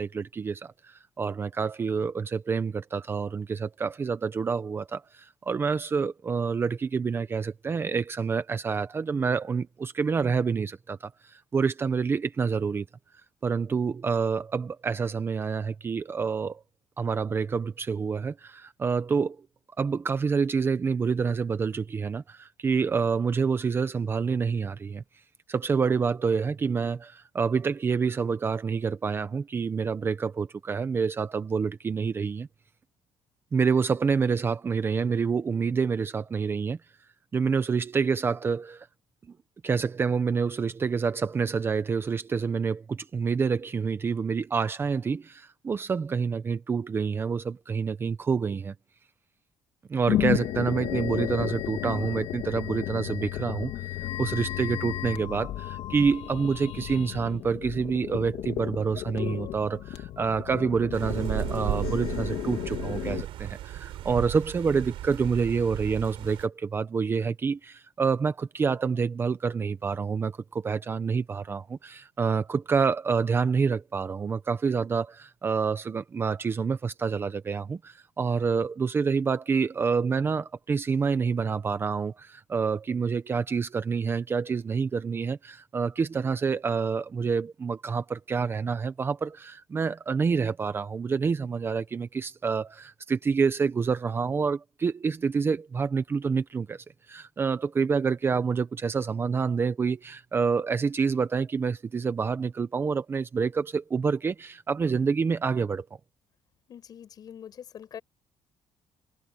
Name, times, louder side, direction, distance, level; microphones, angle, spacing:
voice 1, 0.0-12.8 13.4-16.6 17.0-19.4 19.8-25.0 25.5-32.5 33.5-36.8 37.3-38.9 39.6-48.7 49.9-53.7 54.2-105.8, right 5 dB, 25° right, 0.8 m, -27 dB
sound 1, 50.1-63.2, left 13 dB, 70° left, 2.6 m, -33 dB
sound 2, 60.9-66.5, right 13 dB, 70° right, 4.6 m, -35 dB
voice 2, 106.7-108.0, left 9 dB, 45° left, 6.6 m, -44 dB
cardioid pair, 160°, 10 cm